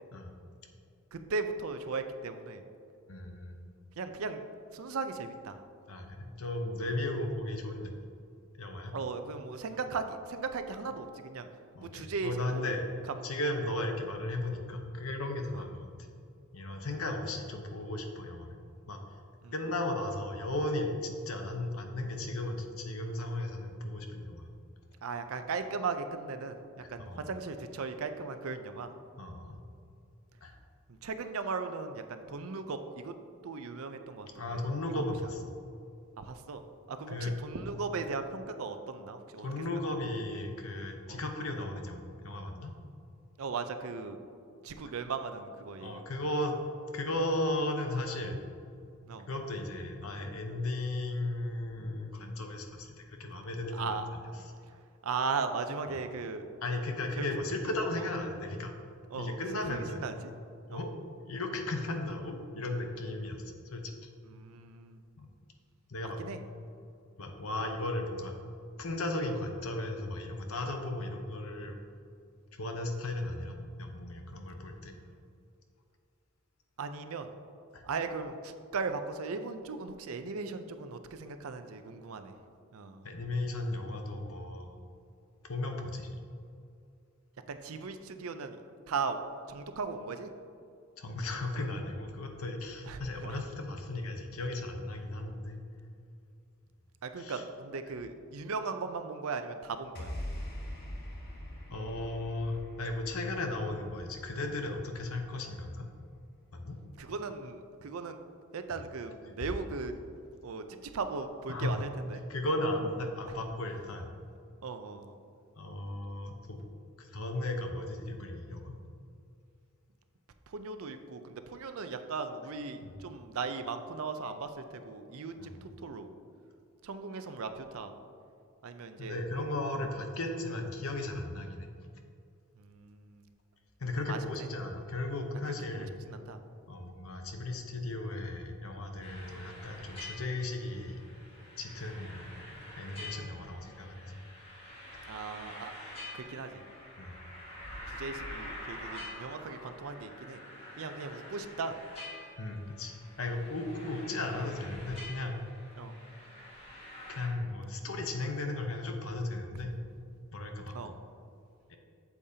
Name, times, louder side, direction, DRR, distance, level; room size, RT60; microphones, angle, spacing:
voice 1, 1.1-2.6 4.0-4.4 4.7-5.6 8.9-11.5 11.8-12.7 13.7-13.8 15.5-15.6 19.4-19.5 25.0-26.6 26.9-28.9 30.9-33.1 33.4-34.6 35.0-35.1 36.2-36.6 36.9-39.5 41.1-41.2 43.4-44.2 44.6-46.0 49.1-49.3 53.7-54.5 55.0-56.5 57.2-57.3 58.0-58.1 59.1-59.4 59.7-60.3 60.7-60.8 64.3-65.0 66.2-66.4 76.8-77.3 77.8-82.3 82.7-83.1 87.5-88.6 88.9-89.2 89.5-90.3 92.9-93.4 97.0-100.1 107.0-108.2 108.5-109.9 110.4-112.2 114.6-115.1 120.5-126.1 126.8-127.9 128.6-129.2 132.6-133.2 134.1-134.2 135.7-136.4 143.4-143.5 145.1-145.7 146.1-146.6 147.9-150.4 150.8-151.7 155.8-156.0 160.7-160.9, right 4 dB, 70° right, 8 dB, 0.5 m, -37 dB
voice 2, 3.1-3.6 5.9-7.9 8.6-9.0 11.7-12.8 13.2-15.9 16.5-18.6 18.9-19.0 19.5-24.5 26.8-27.2 29.2-29.6 30.4-30.5 34.4-35.5 37.1-37.3 39.4-42.7 45.8-46.6 46.9-48.4 49.3-54.0 56.6-58.7 59.2-60.0 60.7-60.9 61.2-63.4 63.6-64.1 65.2-65.3 65.9-66.2 67.2-68.3 68.8-71.8 72.5-74.9 77.7-77.8 83.0-84.7 85.4-86.1 91.0-95.6 97.2-97.4 101.7-105.8 106.5-106.8 111.5-111.8 112.3-114.1 115.6-116.6 117.0-118.8 122.8-122.9 125.4-125.6 129.0-131.7 133.8-135.9 136.7-141.0 141.6-142.3 142.8-144.2 144.9-145.0 147.0-147.2 152.4-155.4 157.1-159.7 160.3-160.8 161.7-161.8, left 2 dB, 75° left, 4 dB, 0.9 m, -35 dB
sound 1, 100.0-106.4, left 1 dB, 50° left, 1.2 m, -44 dB
sound 2, 139.0-157.3, left 1 dB, 30° left, 1.7 m, -47 dB
8.5 x 7.1 x 2.8 m, 2.4 s
head